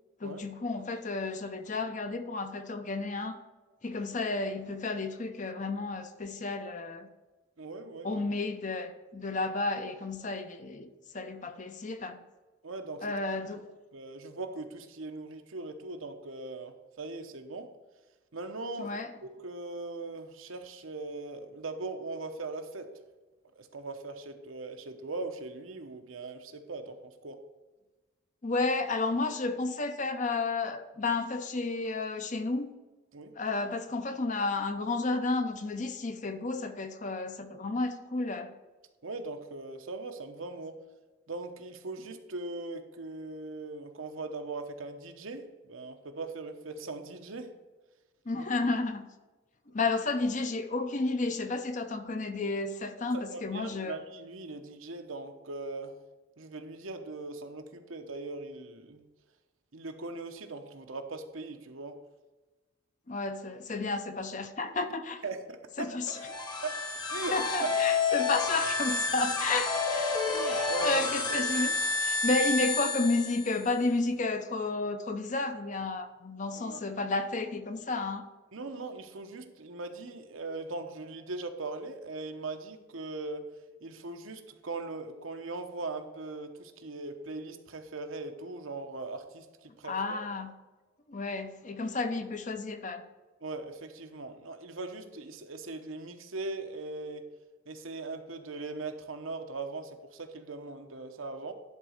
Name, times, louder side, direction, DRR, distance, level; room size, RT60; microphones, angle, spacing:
voice 1, 0.2-3.4 3.8-7.1 8.0-12.2 13.0-13.7 18.8-19.1 28.4-32.7 33.4-38.5 48.3-49.1 49.7-54.0 63.1-65.2 65.8-66.2 67.3-78.3 89.8-90.5 91.1-93.0, left 3 dB, 35° left, 9 dB, 0.6 m, -32 dB
voice 2, 7.6-8.1 12.6-13.1 13.9-17.7 18.3-22.9 23.6-27.4 33.1-33.4 39.0-40.8 41.3-47.5 48.3-48.4 53.1-56.0 56.4-59.1 59.7-62.0 65.2-65.9 66.6-67.7 70.3-71.0 71.3-71.4 76.6-76.8 78.5-83.4 83.8-90.0 93.4-97.3 97.7-101.5, right 3 dB, 75° right, 6 dB, 0.9 m, -40 dB
sound 1, 66.1-73.7, left 4 dB, 20° left, 1.0 m, -30 dB
11.0 x 4.0 x 6.5 m, 1.2 s
head